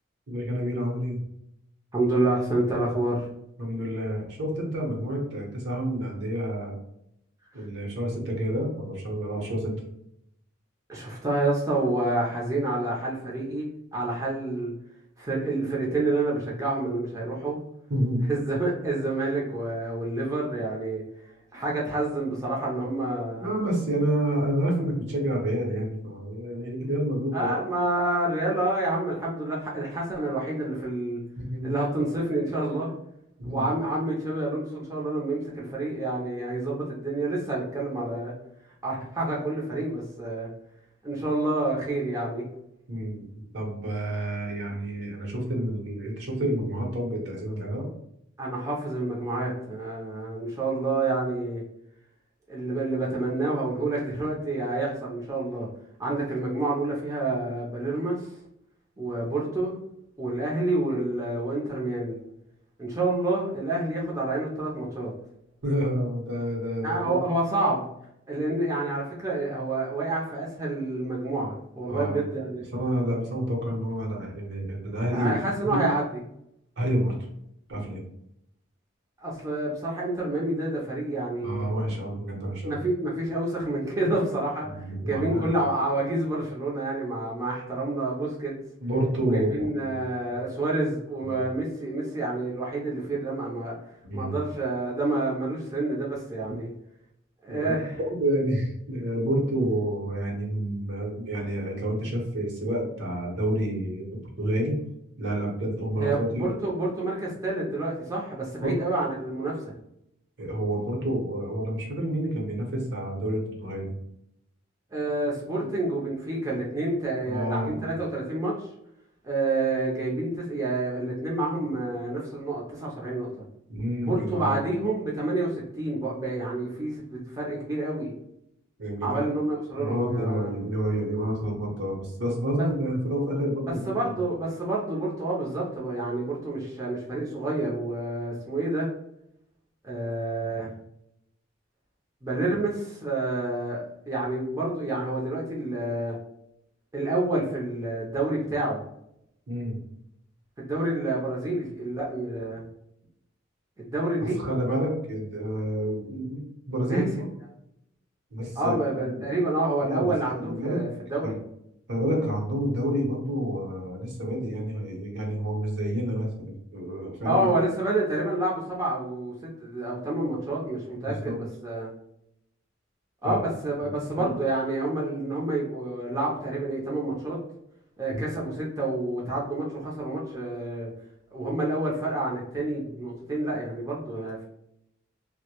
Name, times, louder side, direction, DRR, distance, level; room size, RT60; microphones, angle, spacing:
voice 1, 0.3-1.2 3.6-6.8 7.5-9.8 17.9-18.3 23.4-27.5 31.4-31.7 33.4-33.7 42.9-43.2 43.5-47.9 65.6-67.2 71.9-72.2 72.7-75.4 75.6-75.8 76.8-77.1 77.7-78.0 81.4-82.8 84.6-85.5 88.8-89.5 89.8-90.0 91.2-91.4 94.0-94.4 96.5-96.6 97.5-97.7 98.1-104.8 105.2-106.5 108.6-108.8 110.4-113.9 115.6-115.9 117.2-117.9 123.7-124.6 128.8-129.2 129.8-134.2 149.5-149.8 154.2-157.3 158.3-159.2 159.8-160.9 161.2-161.4 161.9-167.5 171.0-171.4 173.2-173.4 173.8-174.4 178.1-178.2, right 1 dB, 65° right, -1 dB, 0.8 m, -29 dB
voice 2, 1.9-3.3 7.6-7.7 10.9-14.7 15.2-17.6 18.3-21.0 21.5-23.5 27.3-31.2 31.6-32.9 33.4-38.3 38.8-40.5 41.0-42.4 48.4-51.6 52.5-55.7 56.0-58.3 59.0-59.7 60.2-62.2 62.8-65.1 66.8-67.9 68.3-72.6 75.1-76.0 79.2-81.6 82.6-88.5 89.2-93.8 94.1-96.7 97.4-98.0 105.9-109.7 114.9-118.5 119.2-123.3 124.0-128.1 129.0-130.5 132.5-132.7 133.9-138.9 139.8-140.7 142.2-146.2 146.9-148.8 150.6-152.6 153.8-154.4 156.9-157.1 158.6-161.4 167.2-169.3 169.6-171.9 173.2-177.4 178.0-180.9 181.3-184.4, right 2 dB, 15° right, -5 dB, 0.5 m, -28 dB
2.1 x 2.1 x 2.8 m, 0.77 s
head